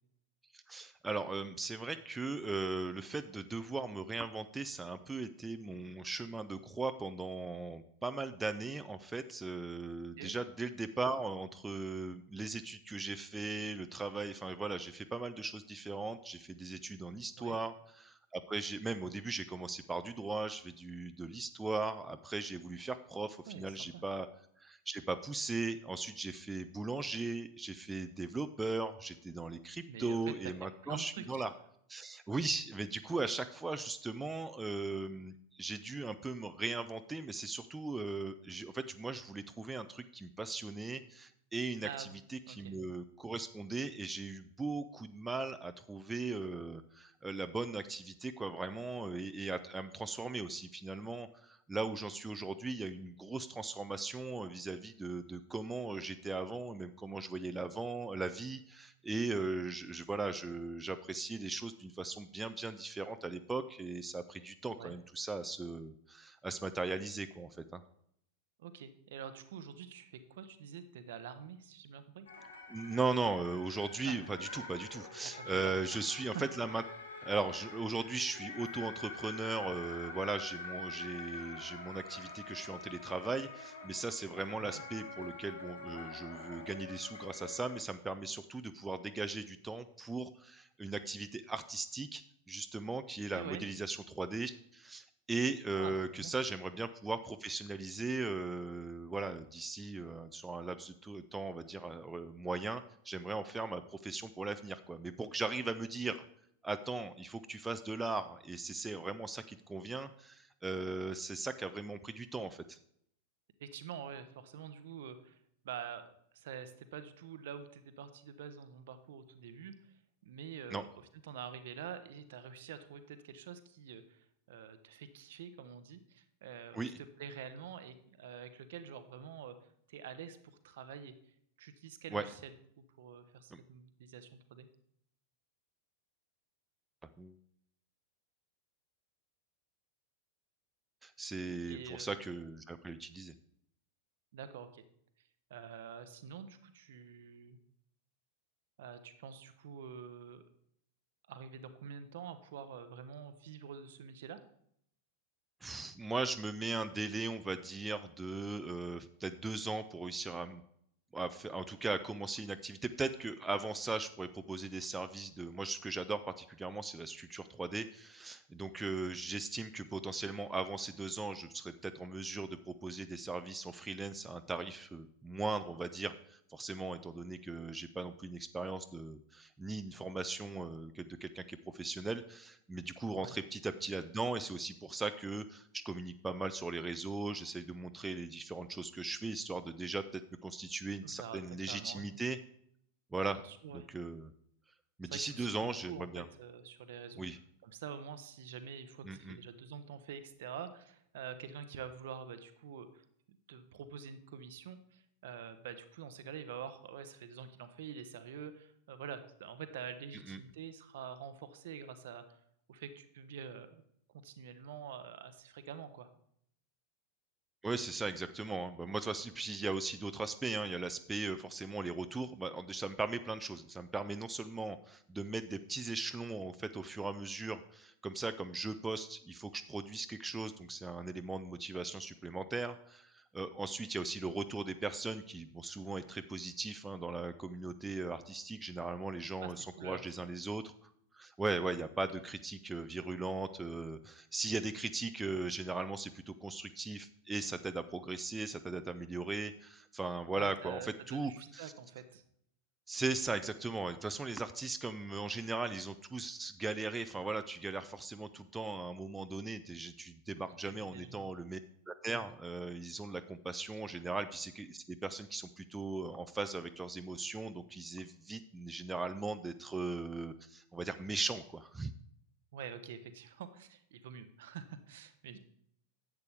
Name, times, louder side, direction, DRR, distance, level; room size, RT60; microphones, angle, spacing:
voice 1, 0.5-24.3 24.6-31.5 31.9-67.8 72.7-76.8 77.2-92.2 92.5-106.2 106.6-112.8 120.7-120.8 126.7-126.9 132.1-132.2 133.5-133.6 137.2-137.4 141.0-143.3 155.6-160.6 161.1-192.4 193.1-193.4 193.7-194.3 195.0-196.3 197.2-197.4 199.0-199.4 210.3-210.4 217.6-251.7 252.9-261.6 261.9-271.9, right 3 dB, 10° right, 9 dB, 0.5 m, -39 dB
voice 2, 23.5-24.0 29.9-30.5 30.8-31.5 41.8-42.2 42.5-42.7 64.8-64.9 68.6-72.3 74.0-74.2 75.2-75.8 76.3-76.4 84.6-84.8 93.3-93.6 95.7-96.3 113.6-115.4 115.6-119.7 120.2-120.9 121.2-129.6 129.9-131.1 131.6-134.7 141.7-142.1 144.3-144.8 145.5-147.6 148.8-150.4 151.3-154.4 183.1-183.4 191.0-192.0 193.3-193.9 195.0-197.2 197.6-203.0 203.3-212.4 212.7-213.8 214.1-216.1 239.4-240.0 250.3-252.2 260.7-261.3 272.5-275.4, right 8 dB, 55° right, 11 dB, 0.8 m, -47 dB
sound 1, 72.3-87.8, left 3 dB, 70° left, 1.7 m, -46 dB
10.5 x 8.2 x 3.4 m, 0.68 s
figure-of-eight pair, 90°, 0 cm